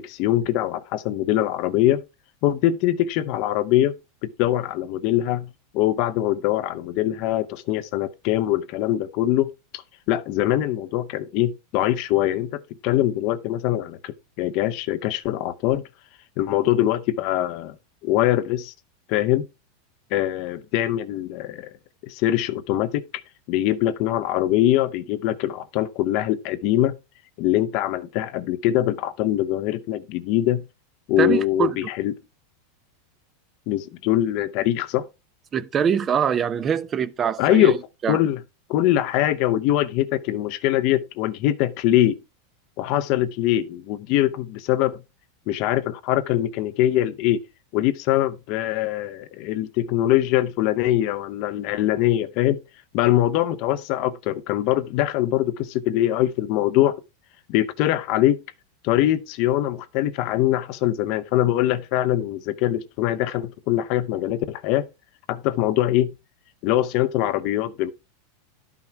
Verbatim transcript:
دركسيون كده أو على حسب موديل العربية، وبتبتدي تكشف على العربية، بتدور على موديلها، وبعد ما بتدور على موديلها تصنيع سنة كام والكلام ده كله. لا زمان الموضوع كان ايه ضعيف شوية. انت بتتكلم دلوقتي مثلا على ك- جهاز كشف الأعطال، الموضوع دلوقتي بقى وايرلس، فاهم؟ آه، بتعمل سيرش اوتوماتيك، بيجيب لك نوع العربية، بيجيب لك الأعطال كلها القديمة اللي انت عملتها قبل كده بالأعطال اللي ظهرت لك جديدة، التاريخ كله. وبيحل. بس- بتقول تاريخ صح؟ التاريخ اه يعني الهيستوري بتاع السيارة ايوه، بتاع كل كل حاجة، ودي واجهتك المشكلة ديت واجهتك ليه وحصلت ليه، ودي بسبب مش عارف الحركة الميكانيكية لإيه، ودي بسبب آه، التكنولوجيا الفلانية ولا العلانية، فاهم؟ بقى الموضوع متوسع أكتر، وكان برضو دخل برضو قصة ال إيه آي في الموضوع، بيقترح عليك طريقة صيانة مختلفة عن اللي حصل زمان. فأنا بقول لك فعلا إن الذكاء الاصطناعي دخل في كل حاجة في مجالات الحياة، حتى في موضوع إيه اللي هو صيانة العربيات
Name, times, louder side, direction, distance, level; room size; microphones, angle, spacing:
voice 1, 0.0-2.0 2.4-3.9 4.2-5.5 5.7-9.8 10.1-15.8 16.4-17.7 18.0-18.7 19.1-19.5 20.1-21.7 22.0-23.0 23.5-26.9 27.4-30.6 31.1-32.1 33.7-35.1 37.4-37.8 38.1-38.4 38.7-42.2 42.8-45.0 45.5-47.4 47.7-52.6 52.9-57.0 57.5-58.4 58.8-64.9 65.3-66.1 66.6-67.9, left 13 dB, 40° left, 0.7 m, -23 dB
voice 2, 31.2-31.7 35.5-37.8 38.0-38.2, right 7 dB, 20° right, 0.6 m, -23 dB
12.0 x 5.8 x 4.5 m
supercardioid pair, 170°, 0 cm